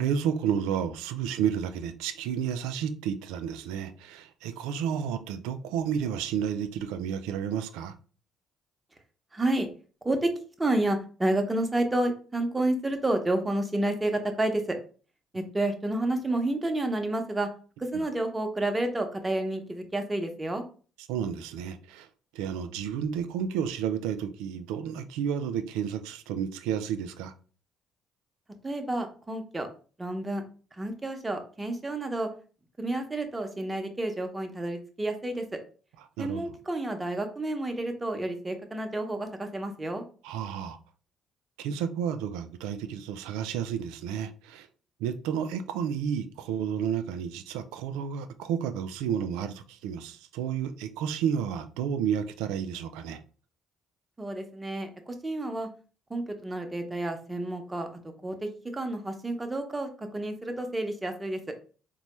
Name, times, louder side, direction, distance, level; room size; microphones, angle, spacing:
voice 1, 0.0-7.9 17.9-18.0 21.1-22.1 22.3-27.3 36.2-36.4 40.2-40.8 41.6-44.7 45.0-53.2, right 8 dB, 75° right, 0.3 m, -31 dB
voice 2, 9.3-9.7 10.0-10.3 10.6-14.8 15.3-17.5 17.8-20.6 28.6-29.7 30.0-30.4 30.8-32.3 32.8-35.6 36.2-40.0 54.2-55.7 56.1-57.9 58.2-61.4, right 1 dB, 20° right, 0.9 m, -30 dB
4.1 x 2.2 x 3.0 m
hypercardioid pair, 55°, 0 cm